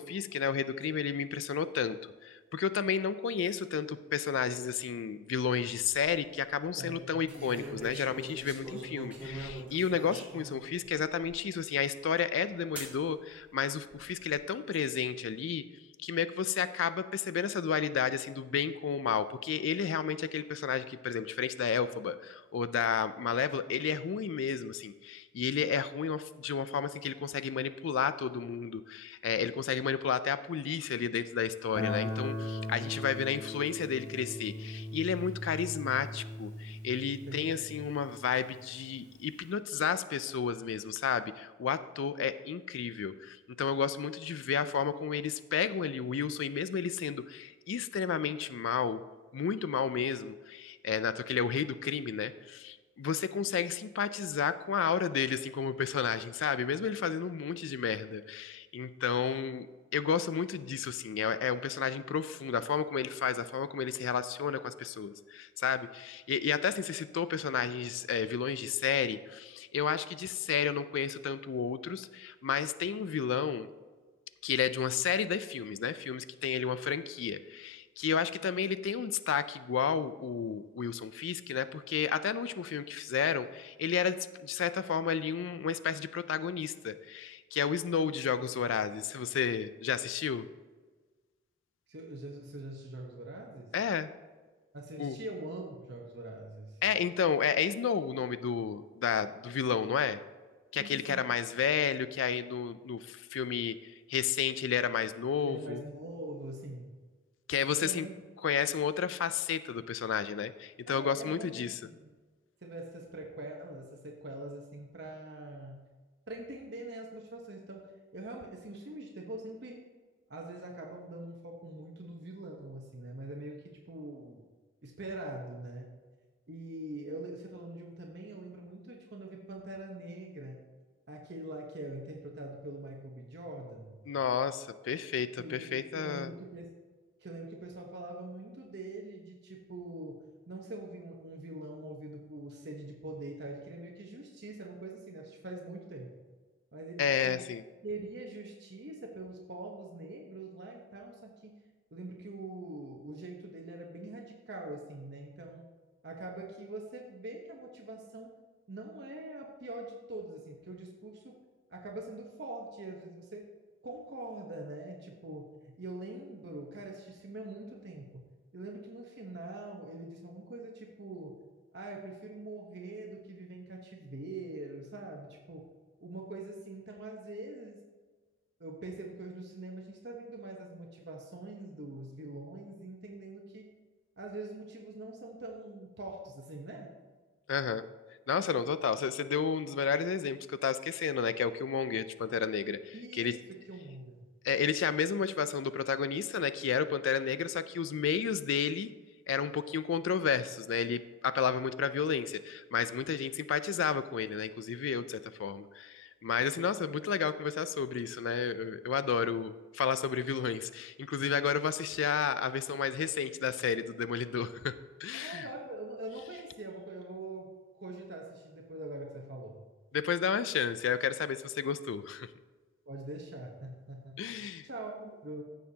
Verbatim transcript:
Fisk, né, o Rei do Crime, ele me impressionou tanto. Porque eu também não conheço tanto personagens, assim, vilões de série que acabam sendo tão icônicos, né? Geralmente a gente vê muito em filme. E o negócio com o Wilson Fisk é exatamente isso, assim, a história é do Demolidor, mas o, o Fisk, ele é tão presente ali que meio que você acaba percebendo essa dualidade, assim, do bem com o mal. Porque ele realmente é aquele personagem que, por exemplo, diferente da Elphaba ou da Malévola, ele é ruim mesmo, assim. E ele é ruim de uma forma assim que ele consegue manipular todo mundo. É, ele consegue manipular até a polícia ali dentro da história, né? Então a gente vai vendo a influência dele crescer. E ele é muito carismático. Ele tem, assim, uma vibe de hipnotizar as pessoas mesmo, sabe? O ator é incrível. Então eu gosto muito de ver a forma como eles pegam ali o Wilson, e mesmo ele sendo extremamente mal, muito mal mesmo, é, na toa que ele é o rei do crime, né? Você consegue simpatizar com a aura dele, assim, como personagem, sabe? Mesmo ele fazendo um monte de merda. Então, eu gosto muito disso, assim. É, é um personagem profundo. A forma como ele faz, a forma como ele se relaciona com as pessoas, sabe? E, e até, assim, você citou personagens, é, vilões de série. Eu acho que de série eu não conheço tanto outros, mas tem um vilão que ele é de uma série de filmes, né? Filmes que tem ali uma franquia. Que eu acho que também ele tem um destaque igual o Wilson Fisk, né? Porque até no último filme que fizeram, ele era, de certa forma, ali um, uma espécie de protagonista, que é o Snow de Jogos Vorazes. Você já assistiu? Você já assistiu Jogos Vorazes? É. Assisti, o... eu amo Jogos Vorazes. É, então, é, é Snow o nome do, da, do vilão, não é? Que é aquele que era mais velho, que aí no, no filme recente ele era mais novo. Ele é mais novo, assim. Que aí você, assim, conhece uma outra faceta do personagem, né? Então eu gosto muito disso. Você vê essas prequelas, essas sequelas, assim, pra, pra entender, né, as motivações. Então, eu realmente, assim, os filmes de terror sempre, às vezes, acabam dando um foco muito no vilão, assim, né? Mas é meio que, tipo, esperado, né? E eu, você falando de um também, eu lembro muito de quando eu vi Pantera Negra, aquele lá que é interpretado pelo Michael B. Jordan. Nossa, perfeita, perfeita... Que eu lembro que o pessoal falava muito dele, de tipo, não ser um, um vilão movido por sede de poder e tal, ele queria meio que justiça, uma coisa assim, né? Acho que faz muito tempo. Mas ele é, queria justiça pelos povos negros lá e tal, só que eu lembro que o, o jeito dele era bem radical, assim, né? Então, acaba que você vê que a motivação não é a pior de todas, assim, porque o discurso acaba sendo forte, e às vezes você concorda, né? Tipo, e eu lembro, cara, assisti esse filme há muito tempo. Eu lembro que no final ele disse alguma coisa tipo, ah, eu prefiro morrer do que viver em cativeiro, sabe? Tipo, uma coisa assim. Então, às vezes, eu percebo que hoje no cinema a gente tá vendo mais as motivações dos vilões e entendendo que, às vezes, os motivos não são tão tortos assim, né? Aham. Uhum. Nossa, não, total. Você, você deu um dos melhores exemplos que eu tava esquecendo, né? Que é o Killmonger de Pantera Negra. Isso, que ele, é, ele tinha a mesma motivação do protagonista, né? Que era o Pantera Negra, só que os meios dele eram um pouquinho controversos, né? Ele apelava muito pra violência, mas muita gente simpatizava com ele, né? Inclusive eu, de certa forma. Mas, assim, nossa, é muito legal conversar sobre isso, né? Eu, eu adoro falar sobre vilões. Inclusive, agora eu vou assistir a, a versão mais recente da série do Demolidor. Cogitar assistir depois agora que você falou. Depois dá uma chance, aí eu quero saber se você gostou. Pode deixar. Tchau.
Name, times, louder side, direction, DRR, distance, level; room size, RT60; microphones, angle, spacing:
voice 1, 0.0-2.0 2.2-15.6 16.0-49.0 49.3-59.7 59.9-73.7 74.4-90.5 93.7-94.1 95.0-95.2 96.8-100.2 100.7-105.8 107.5-108.1 108.4-111.8 134.1-136.3 147.0-147.6 187.5-187.8 188.3-193.3 194.4-198.9 199.3-215.5 219.9-222.3 224.2-224.7, left 7 dB, 75° left, 14 dB, 0.4 m, -32 dB
sound 1, 5.6-6.0 7.3-10.6 11.2-11.3 12.8-13.0 13.9-14.3, right 1 dB, 5° right, 2.0 m, -43 dB
voice 2, 6.8-7.4 37.1-37.8 91.9-93.7 94.7-96.8 99.8-100.0 100.8-101.2 105.4-106.9 107.8-108.1 110.9-112.1 112.6-115.8 116.3-119.8 120.3-124.4 124.8-125.9 126.5-130.6 131.1-134.0 135.4-136.7 137.2-140.2 140.5-146.1 146.7-147.4 147.8-151.6 151.9-155.7 156.0-158.3 158.7-161.3 161.7-163.5 163.8-168.3 168.5-171.4 171.7-175.7 176.0-177.8 178.6-183.7 184.2-186.9 192.9-194.2 215.1-219.6 222.9-225.4, right 2 dB, 55° right, 0 dB, 1.0 m, -43 dB
Guitar, 31.7-38.5, left 1 dB, 35° left, 2.3 m, -39 dB
14.5 x 6.5 x 2.8 m, 1.3 s
head